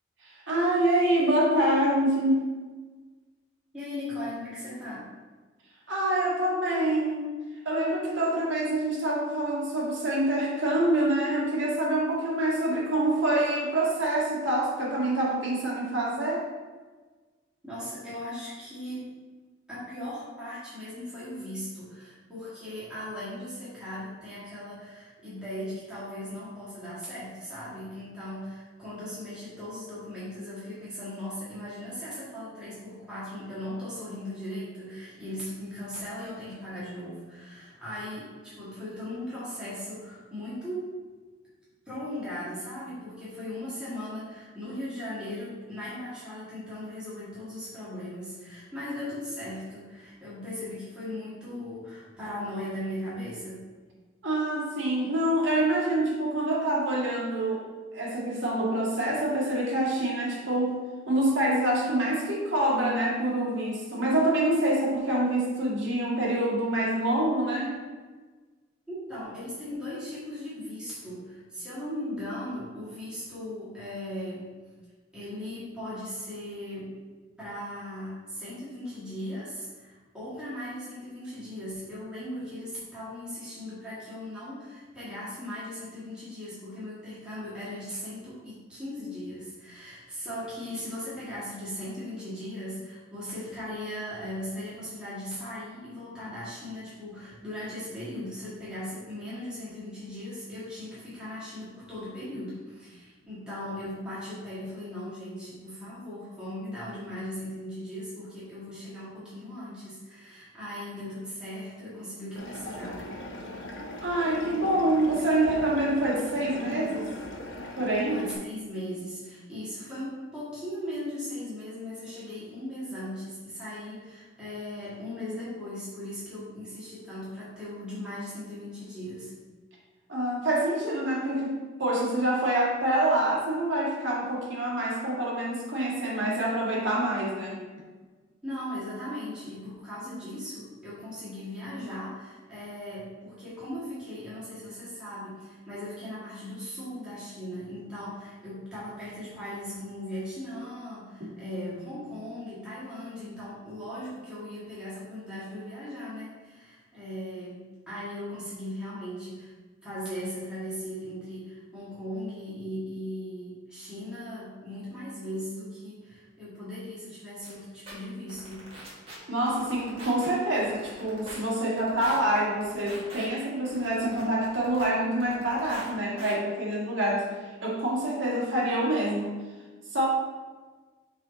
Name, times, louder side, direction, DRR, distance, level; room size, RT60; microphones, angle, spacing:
voice 1, 0.2-2.6 5.9-7.3 7.6-16.5 54.2-57.7 57.9-60.8 61.1-67.8 114.0-117.1 117.8-118.2 130.1-137.6 151.2-151.3 169.3-179.3 179.9-180.1, right 1 dB, 70° right, -5 dB, 1.9 m, -26 dB
voice 2, 3.7-5.0 17.6-19.1 19.7-40.9 41.9-53.6 68.9-74.5 75.1-76.9 77.4-113.1 118.1-129.3 138.4-159.5 159.8-168.7, left 1 dB, 5° right, -11 dB, 2.1 m, -38 dB
sound 1, 112.3-118.3, left 1 dB, 65° left, 0.9 m, -39 dB
sound 2, 167.4-167.5 167.9-168.0 168.3-169.1 169.5-170.3 170.6-171.4 171.8-172.2 172.6-173.3 173.7-174.9 175.2-175.9 176.2-176.3, equal, 30° right, 1.8 m, -42 dB
6.8 x 4.1 x 4.1 m, 1.3 s
head